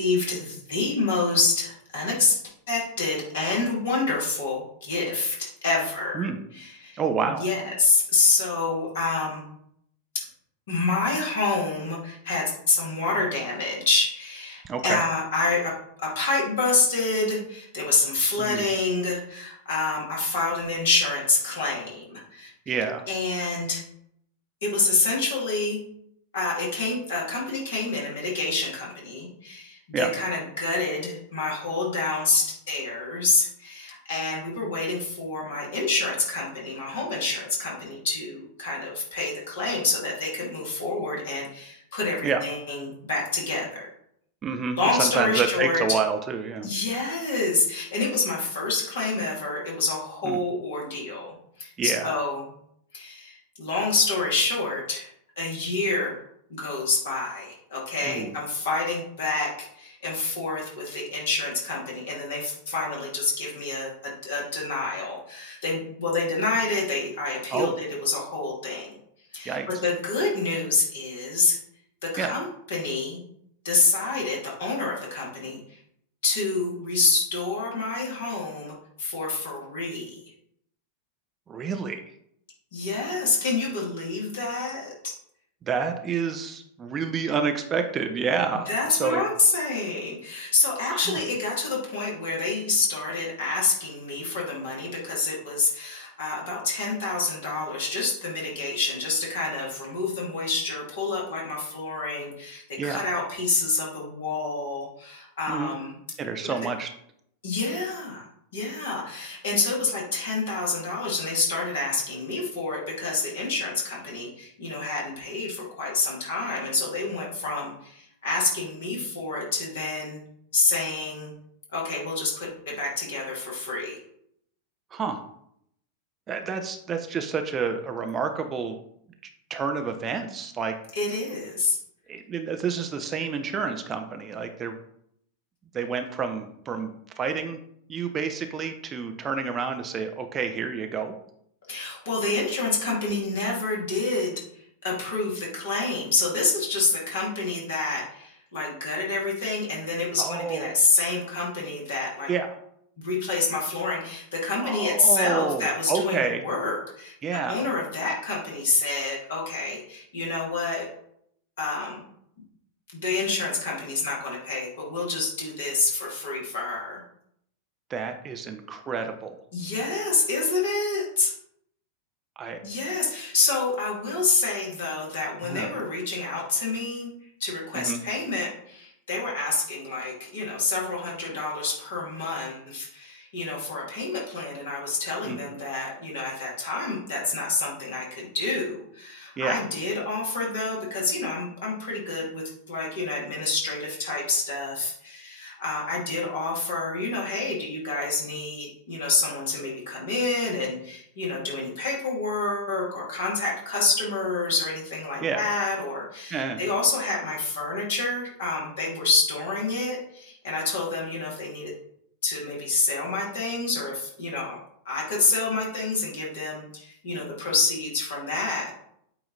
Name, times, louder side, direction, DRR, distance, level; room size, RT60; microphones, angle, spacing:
voice 1, 0.0-2.3 2.7-5.3 5.6-6.3 6.5-7.0 7.3-9.4 10.7-15.7 16.0-22.5 23.1-23.8 24.6-25.8 26.3-43.9 44.8-45.8 46.6-52.4 52.9-55.1 55.4-56.2 56.5-69.0 69.3-69.6 69.8-71.6 72.0-73.2 73.6-75.8 76.2-80.2 82.7-84.9 88.7-106.0 106.4-106.6 107.4-108.3 108.5-120.2 120.5-121.3 121.7-124.0 131.0-131.8 141.7-144.4 144.8-152.3 153.0-160.9 161.6-162.0 162.9-167.0 169.5-171.3 172.6-177.1 177.4-211.7 212.2-214.6 214.9-218.9, left 3 dB, 60° left, -3 dB, 2.2 m, -27 dB
voice 2, 6.9-7.4 14.6-15.0 18.4-18.6 22.7-23.1 29.9-30.1 42.2-42.4 44.4-46.7 50.2-50.4 51.8-52.1 58.0-58.3 67.5-67.7 69.5-69.8 72.2-72.3 81.5-82.0 85.6-89.2 90.9-91.2 102.8-103.1 105.5-105.8 106.2-106.9 124.9-125.2 126.3-128.8 129.5-130.7 132.1-134.8 135.7-136.9 137.2-137.6 137.9-141.1 150.2-150.8 152.3-152.6 154.6-156.4 157.2-157.6 167.9-169.4 172.4-172.6 175.4-175.7 177.7-178.0 185.2-185.4 189.4-189.6 205.2-205.5 206.3-206.6, right 5 dB, 25° right, 6 dB, 0.7 m, -29 dB
8.4 x 2.9 x 4.0 m, 0.70 s
figure-of-eight pair, 90°, 0 cm